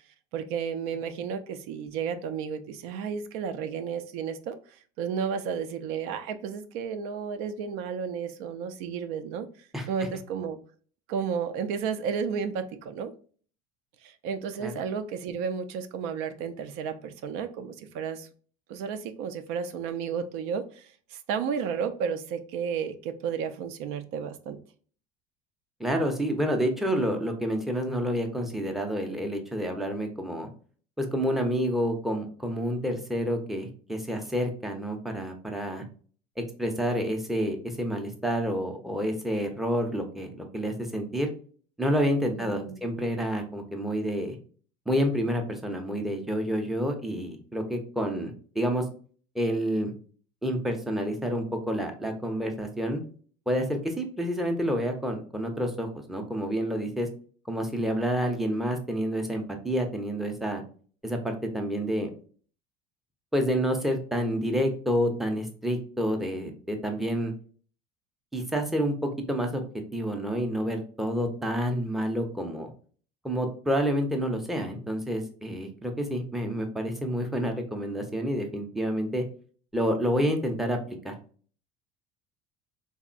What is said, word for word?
Porque me imagino que si llega tu amigo y te dice: "Ay, es que la regué en esto y en esto", pues no vas a decirle: "Ay, pues es que no, eres bien malo en eso, no sirves", ¿no? Normalmente es como como empiezas eres muy empático, ¿no? Entonces, Claro. algo que sirve mucho es como hablarte en tercera persona, como si fueras, pues ahora sí, como si fueras un amigo tuyo. Está muy raro, pero sé que que podría funcionarte bastante. Claro, sí. Bueno, de hecho, lo lo que mencionas no lo había considerado, el el hecho de hablarme como, pues, como un amigo, com como un tercero que que se acerca, ¿no? Para para expresar ese ese malestar o o ese error, lo que lo que le hace sentir. No lo había intentado, Ujú. siempre era como que muy de muy en primera persona, muy de yo, yo, yo, y creo que con, digamos, el impersonalizar un poco la la conversación, puede ser que sí, precisamente lo vea con con otros ojos, ¿no? Como bien lo dices, como si le hablara a alguien más, teniendo esa empatía, teniendo esa esa parte también de, pues, de no ser tan directo, tan estricto, de de también quizás ser un poquito más objetivo, ¿no? Y no ver todo tan malo como como probablemente no lo sea. Entonces, eh, creo que sí, me me parece muy buena recomendación y definitivamente lo lo voy a intentar aplicar.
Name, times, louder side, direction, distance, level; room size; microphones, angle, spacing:
voice 1, 0.3-10.6 11.1-13.1 14.0-18.3 18.7-24.6 42.3-42.8, right 6 dB, 80° right, 0.4 m, -32 dB
voice 2, 25.8-30.5 31.0-35.8 36.4-41.3 41.8-44.4 44.9-48.8 49.3-49.9 50.4-53.0 53.5-57.1 57.5-60.6 61.0-62.1 63.3-67.3 68.3-69.6 69.9-72.7 73.2-79.2 79.7-81.1, equal, ahead, 0.5 m, -29 dB
3.6 x 2.0 x 2.4 m
cardioid pair, 135°, 16 cm